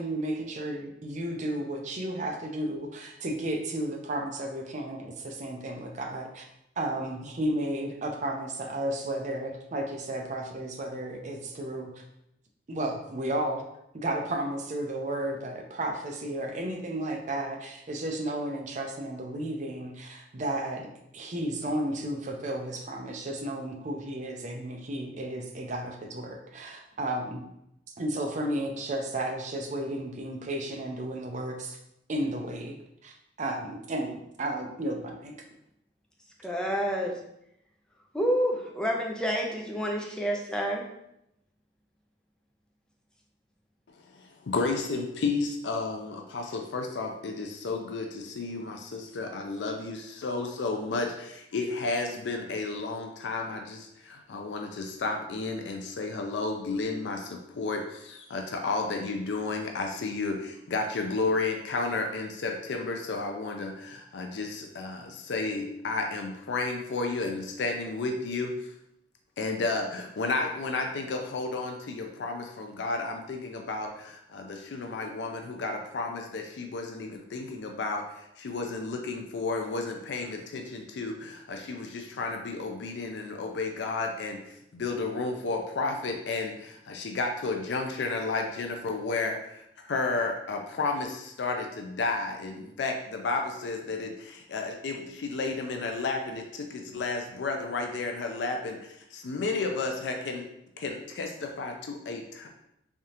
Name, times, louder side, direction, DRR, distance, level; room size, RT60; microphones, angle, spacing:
voice 1, 0.0-6.4 6.8-12.0 12.7-13.6 13.9-20.9 21.1-27.4 28.0-31.8 32.1-32.7 33.0-35.3, right 1 dB, 45° right, 2 dB, 0.5 m, -33 dB
voice 2, 36.4-37.2 38.1-40.9, equal, 5° left, -1 dB, 0.5 m, -28 dB
voice 3, 44.0-68.7 69.4-100.4 100.8-102.5, left 3 dB, 75° left, 3 dB, 0.4 m, -32 dB
3.6 x 3.4 x 2.8 m, 0.81 s
head